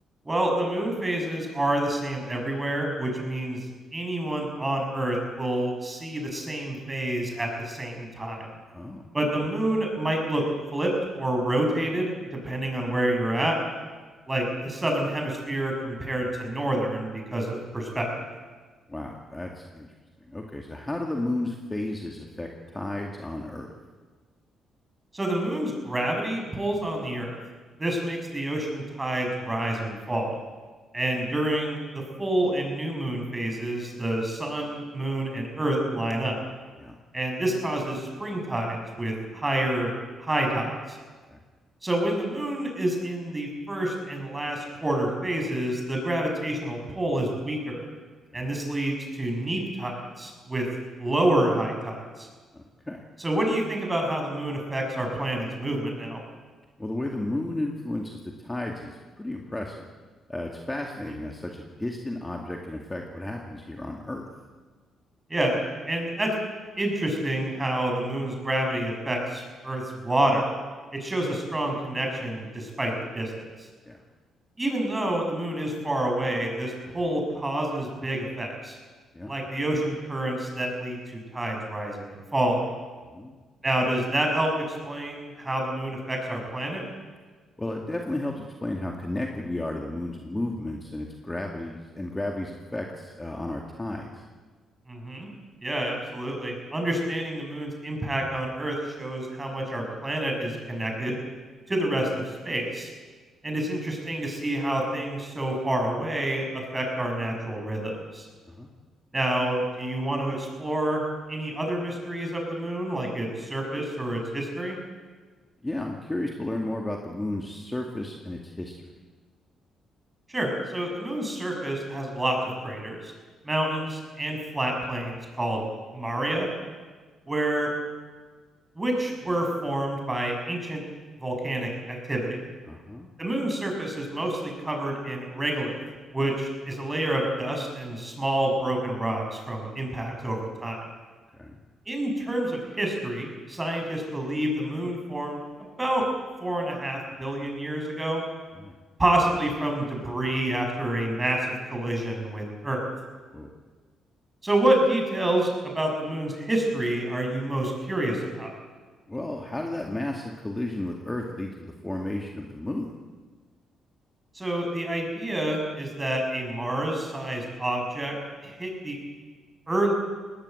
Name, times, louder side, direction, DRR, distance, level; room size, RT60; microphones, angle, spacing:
voice 1, 0.2-3.6 3.9-8.5 9.1-10.4 10.7-10.9 11.2-12.1 12.4-13.5 14.3-18.3 25.1-27.3 27.8-30.4 30.9-36.4 37.1-39.9 40.2-41.0 41.8-47.8 48.3-50.6 51.0-52.3 53.2-56.2 65.3-65.6 65.9-66.3 66.8-70.5 70.9-73.3 74.6-78.8 79.2-82.6 83.6-86.8 94.9-95.3 95.6-101.2 101.7-102.9 103.4-108.3 109.1-111.0 111.3-114.8 120.3-123.1 123.4-125.6 125.9-126.5 127.3-127.7 128.8-130.8 131.2-132.4 133.2-135.8 136.1-140.8 141.9-146.0 146.4-148.3 149.0-152.8 154.4-158.5 164.3-168.1 168.4-169.0 169.7-169.9, right 1 dB, 20° right, 2 dB, 6.6 m, -28 dB
voice 2, 18.9-19.9 20.2-23.7 36.8-37.0 41.3-41.4 48.3-48.5 52.5-53.0 56.8-59.8 60.3-64.3 73.9-74.0 79.1-79.3 83.1-83.4 87.6-94.2 108.5-108.7 115.6-118.9 132.6-133.1 136.2-136.3 141.3-141.6 148.5-148.8 153.3-153.5 159.1-163.0, left 1 dB, 15° left, 1 dB, 2.2 m, -33 dB
19.5 x 18.5 x 8.0 m, 1.4 s
cardioid pair, 90°, 0 cm